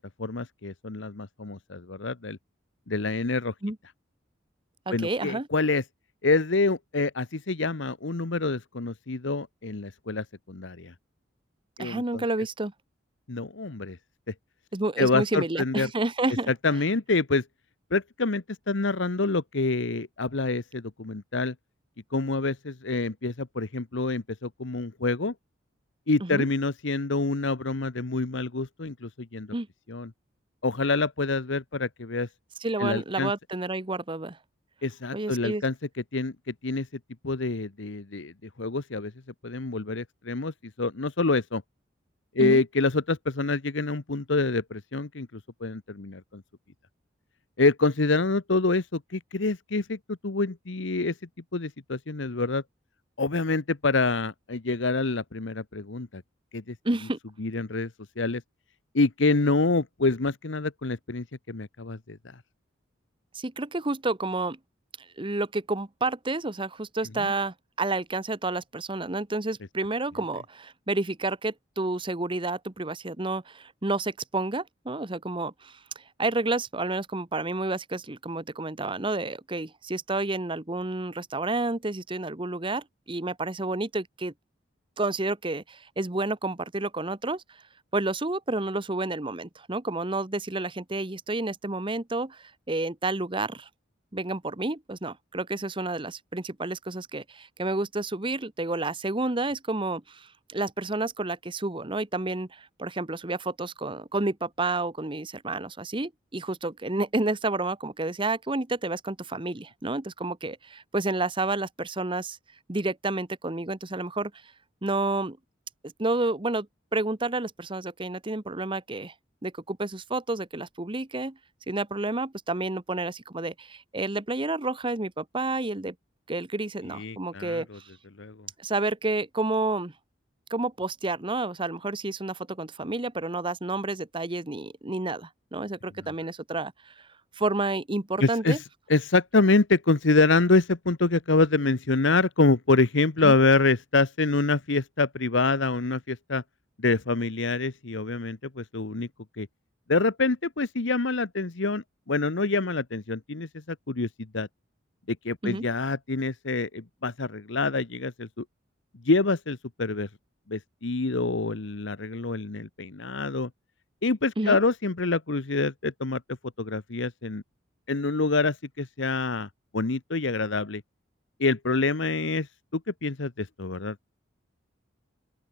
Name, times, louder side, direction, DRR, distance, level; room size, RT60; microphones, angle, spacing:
voice 1, 0.0-2.4 2.9-3.5 4.9-5.8 6.2-10.9 11.8-12.2 13.3-14.0 15.0-15.9 16.5-17.4 17.9-21.5 22.1-25.3 26.1-29.5 29.9-30.1 30.6-32.3 32.8-33.3 34.8-35.7 36.1-36.3 36.6-36.9 37.2-38.3 38.6-39.1 39.4-40.5 40.8-41.6 42.3-45.3 45.6-46.4 47.6-50.0 50.2-51.1 51.5-52.6 53.2-56.2 56.5-56.6 57.4-57.9 58.2-58.4 58.9-62.2 67.2-67.3 127.0-127.6 128.2-128.3 138.2-138.6 138.9-146.4 146.8-149.1 149.4-149.5 149.9-154.1 154.3-154.5 155.1-158.4 159.1-160.1 160.5-163.5 164.0-166.2 166.6-167.4 167.9-169.5 169.7-170.8 171.4-172.5 172.9-173.9, left 3 dB, 75° left, 1.0 m, -26 dB
voice 2, 4.9-5.5 11.8-12.7 14.7-16.5 26.2-26.5 29.5-29.7 32.6-34.4 35.1-35.6 42.4-42.6 56.8-57.2 63.3-64.6 65.0-84.3 85.0-87.4 87.9-93.7 94.1-112.4 112.7-114.3 114.8-115.4 116.0-116.7 116.9-119.1 119.4-121.4 121.7-125.9 126.3-127.9 128.6-129.9 130.5-137.0 137.3-138.6 143.2-143.3 155.4-155.6 164.4-164.6, right 2 dB, 25° right, 1.1 m, -30 dB
open air
head